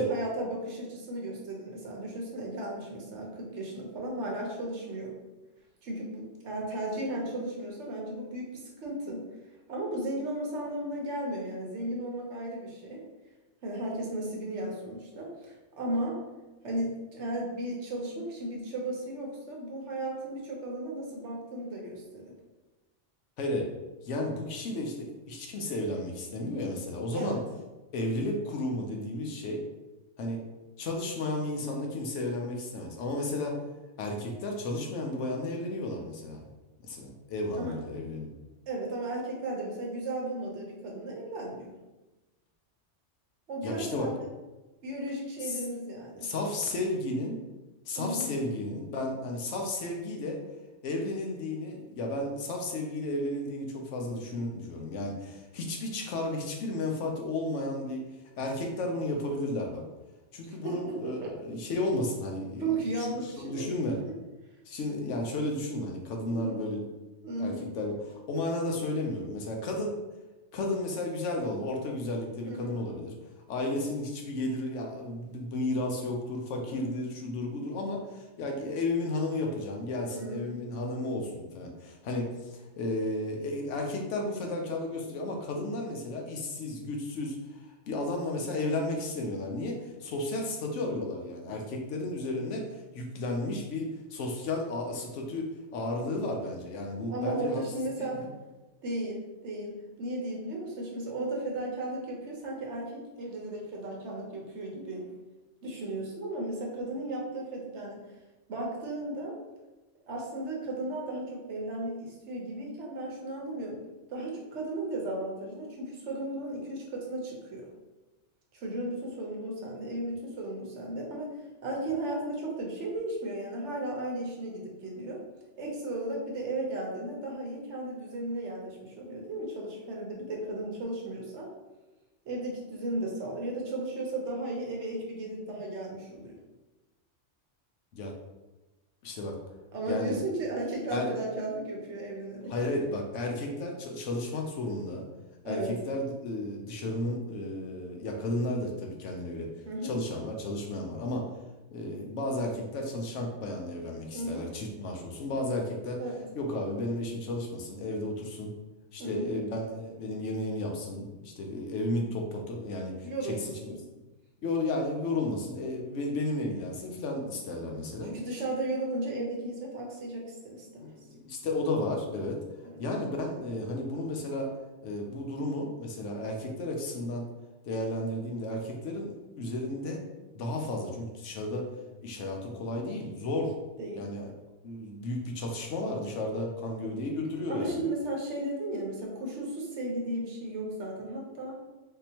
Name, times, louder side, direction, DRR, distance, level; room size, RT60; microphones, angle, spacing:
voice 1, 0.0-5.1 5.8-9.2 9.7-13.0 13.6-16.2 16.6-22.3 27.1-27.4 37.6-37.8 38.7-41.8 43.5-44.3 44.8-46.3 48.0-48.3 60.6-61.3 62.6-63.9 66.3-66.6 67.2-67.7 72.5-72.8 76.7-76.9 80.1-80.4 97.1-98.2 98.8-99.7 100.0-105.0 105.6-108.0 108.5-109.4 110.1-113.8 114.1-117.7 118.5-121.3 121.6-125.2 125.6-131.5 132.2-136.4 139.7-142.5 145.4-145.8 149.7-149.9 154.1-154.4 156.0-156.2 159.0-159.4 162.9-163.8 168.0-170.9 172.6-172.8 183.8-184.1 187.5-191.6, right 1 dB, 70° right, -1 dB, 1.1 m, -35 dB
voice 2, 23.4-23.7 24.0-27.4 27.9-29.6 30.2-30.4 30.8-33.6 34.0-36.4 36.8-38.3 43.6-44.1 45.4-45.6 46.2-47.4 47.9-50.4 50.8-58.0 58.4-59.8 60.3-63.1 63.4-64.0 64.7-66.8 67.4-70.0 70.5-73.1 73.5-98.3 137.9-138.1 139.0-139.4 139.9-140.2 140.9-141.1 142.5-145.1 145.5-149.5 149.8-151.3 151.7-156.0 156.4-158.5 158.9-164.0 164.4-168.1 170.8-172.4 172.8-174.5 174.8-177.3 177.6-180.0 180.3-181.7 182.0-183.5 183.9-184.3 184.6-187.8, left 2 dB, 80° left, 2 dB, 1.0 m, -33 dB
3.7 x 2.9 x 2.8 m, 1.1 s
omnidirectional pair, 1.2 m